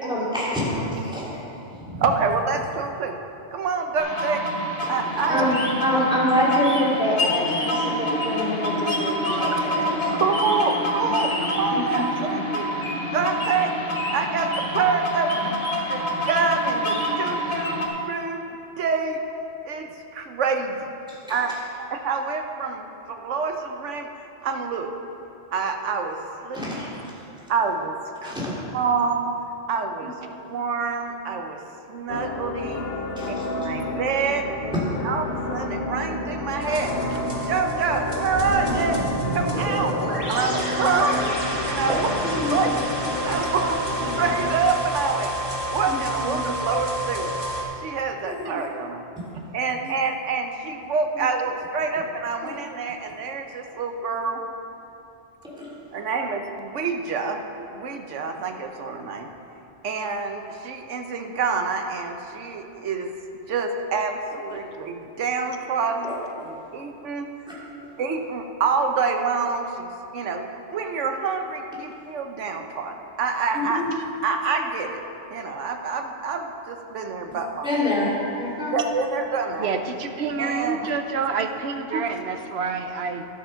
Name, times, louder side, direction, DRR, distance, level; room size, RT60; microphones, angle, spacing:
voice 1, 0.0-1.4 1.8-2.0 5.3-5.5 5.8-10.1 11.7-12.1 21.3-21.4 26.5-26.9 28.2-28.5 33.2-33.4 34.7-34.8 36.9-37.0 41.9-42.8 44.0-44.1 45.9-46.4 48.2-48.5 49.8-49.9 55.5-55.7 73.7-73.8 77.6-78.1 78.4-78.7, left 1 dB, 5° right, -8 dB, 2.9 m, -26 dB
voice 2, 2.0-3.1 3.5-4.4 4.9-5.5 9.3-9.4 10.1-12.7 13.1-13.7 14.1-15.6 15.9-18.4 18.8-19.2 19.7-20.9 21.3-24.1 24.4-24.9 25.5-26.2 26.4-26.7 27.0-27.1 27.5-27.9 28.2-28.3 28.7-29.3 29.7-31.6 31.9-32.8 33.3-33.4 33.6-34.5 35.0-37.2 37.5-39.0 39.3-40.0 40.3-41.2 41.6-42.1 42.5-42.7 43.3-43.8 44.2-45.3 45.7-47.3 47.8-49.0 49.5-54.4 55.9-57.4 57.7-59.3 59.8-63.1 63.5-66.2 66.4-67.3 68.0-75.0 75.3-77.7 78.7-79.7 80.4-80.8 81.9-82.0, right 5 dB, 85° right, 5 dB, 1.2 m, -26 dB
sound 1, 4.0-17.9, equal, 30° left, 1.2 m, -27 dB
sound 2, 32.1-44.6, left 2 dB, 55° left, 1.0 m, -31 dB
sound 3, 36.6-47.6, right 1 dB, 35° right, 1.8 m, -29 dB
voice 3, 79.6-83.3, right 5 dB, 65° right, 7 dB, 0.9 m, -28 dB
11.5 x 8.0 x 5.7 m, 2.8 s
omnidirectional pair, 1.2 m